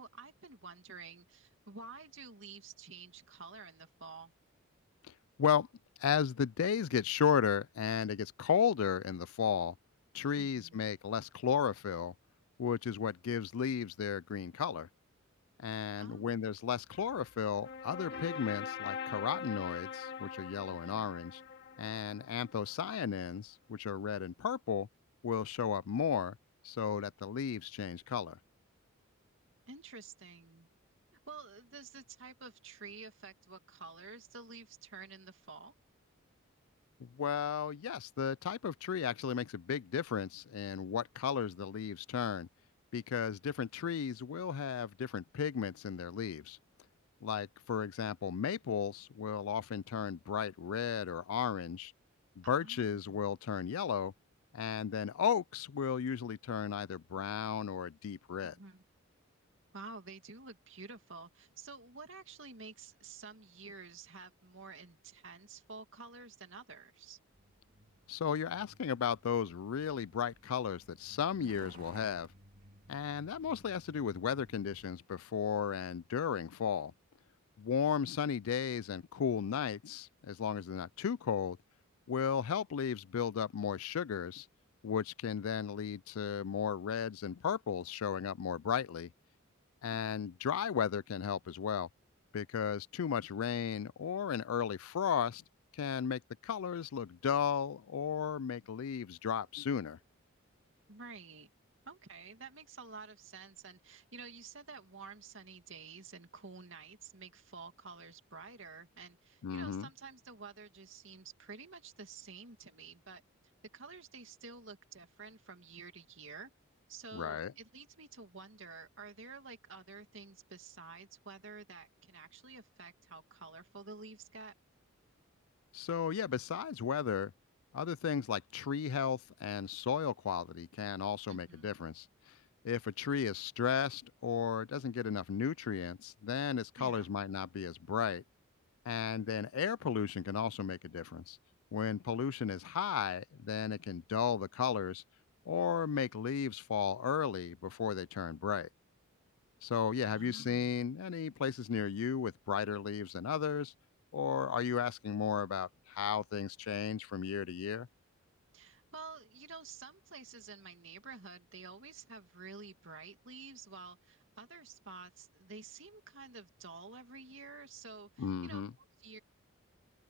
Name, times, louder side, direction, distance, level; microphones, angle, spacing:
voice 1, 0.0-4.3 10.4-10.8 16.0-16.4 20.6-21.1 29.7-30.7 31.3-35.7 52.4-53.4 58.4-58.8 59.7-67.2 71.4-71.9 89.9-90.0 100.9-101.5 101.9-113.2 113.7-116.5 116.9-124.5 131.3-131.7 136.8-137.1 150.0-150.8 158.5-169.2, right 4 dB, 60° right, 2.5 m, -50 dB
voice 2, 6.0-9.7 10.1-12.1 12.6-14.9 15.6-21.4 21.8-24.9 25.2-26.4 26.6-28.4 37.0-42.5 42.9-46.6 47.2-51.9 52.4-54.1 54.5-58.5 68.1-72.3 72.9-76.9 77.6-81.6 82.1-84.5 84.8-89.1 89.8-91.9 92.3-95.4 95.7-100.0 109.4-109.9 117.1-117.5 125.7-127.3 127.7-132.1 132.6-138.2 138.9-141.4 141.7-145.0 145.5-148.7 149.6-153.7 154.1-157.9 168.2-168.7, left 7 dB, 80° left, 0.4 m, -34 dB
sound 1, 16.9-22.8, left 7 dB, 50° left, 2.3 m, -43 dB
Truck, 67.3-74.9, right 2 dB, 40° right, 2.1 m, -60 dB
head